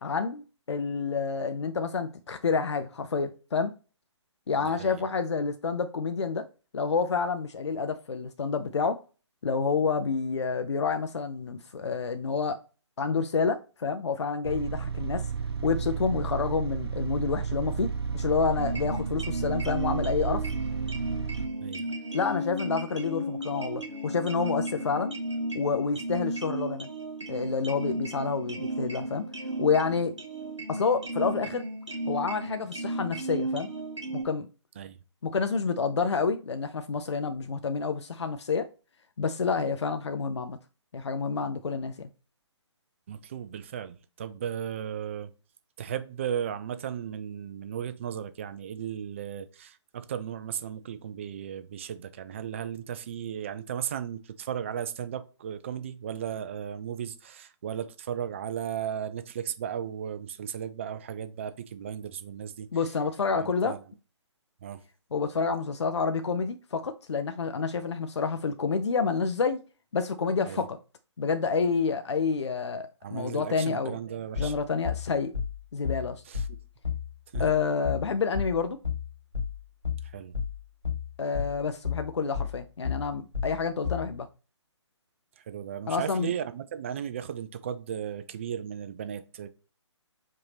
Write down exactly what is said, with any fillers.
عن ال- ان انت مثلا تخترع حاجه حرفيا، فاهم؟ يعني انا شايف واحد زي الستاند اب كوميديان ده، لو هو فعلا مش قليل ادب في الستاند اب بتاعه، لو هو بي بيراعي مثلا في آه، ان هو عنده رساله، فاهم؟ هو فعلا جاي يضحك الناس ويبسطهم ويخرجهم من المود الوحش اللي هم فيه، مش اللي هو انا جاي اخد فلوس والسلام، فاهم؟ واعمل اي قرف. ايوه. لا انا شايف ان ده على فكره ليه دور في المجتمع والله، وشايف ان هو مؤثر فعلا و... ويستاهل الشهره اللي هو بيعملها، اللي اللي هو بي- بيسعى لها وبيجتهد لها، فاهم؟ ويعني اصل هو في الاول وفي الاخر هو عمل حاجه في الصحه النفسيه، فاهم؟ ممكن ايوه. ممكن الناس مش بتقدرها قوي لان احنا في مصر هنا مش مهتمين قوي بالصحه النفسيه، بس لا هي فعلا حاجه مهمه عامه، هي حاجه مهمه عند كل الناس يعني. مطلوب بالفعل. طب آه، تحب آه، عامة من من وجهة نظرك يعني ايه ال- اكتر نوع مثلا ممكن يكون بي- بيشدك؟ يعني هل هل انت في، يعني انت مثلا بتتفرج على ستاند اب كوميدي ولا موفيز، ولا بتتفرج على نتفليكس بقى ومسلسلات بقى وحاجات بقى بيكي بلايندرز والناس دي؟ بص انا بتفرج على كل انت ده، اه. وبتفرج على مسلسلات عربي كوميدي فقط، لان احنا انا شايف ان احنا بصراحه في الكوميديا ملناش زي، بس في الكوميديا ايوه. فقط بجد، اي اي آه، عمل موضوع الاكشن تاني او والكلام ده جنرا وحش. تانية سيء، زباله اصلا. أه بحب الانمي برضو. حلو. أه بس بحب كل ده حرفيا، يعني انا اي حاجه انت قلتها انا بحبها. حلو ده. انا انا مش عارف اصلا ليه عامة الانمي بياخد انتقاد آه، كبير من البنات.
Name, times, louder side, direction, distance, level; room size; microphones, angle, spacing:
voice 1, 0.0-3.7 4.5-6.5 6.7-9.0 9.4-12.6 13.0-15.3 15.6-20.5 22.1-25.1 25.5-26.9 27.3-29.2 29.6-30.1 30.7-31.6 32.1-33.7 34.1-34.5 35.2-38.7 39.2-40.6 40.9-42.1 62.7-63.7 65.1-69.6 69.9-70.8 71.2-74.0 74.4-75.3 75.7-76.2 77.4-78.8 81.2-84.3 85.9-86.3, left 5 dB, 65° left, 0.5 m, -28 dB
voice 2, 4.6-5.0 21.6-21.9 34.8-35.0 43.1-45.3 45.8-62.7 63.3-63.8 64.6-64.8 70.5-70.6 73.0-74.5 76.3-76.6 77.3-77.5 80.1-80.3 85.4-89.5, right 9 dB, 25° right, 0.3 m, -35 dB
sound 1, 14.5-21.5, right 6 dB, 55° right, 0.7 m, -32 dB
sound 2, 18.6-34.2, right 1 dB, 75° right, 1.7 m, -34 dB
sound 3, 74.4-84.1, left 7 dB, 90° left, 1.5 m, -32 dB
5.0 x 2.7 x 3.3 m
figure-of-eight pair, 135°, 15 cm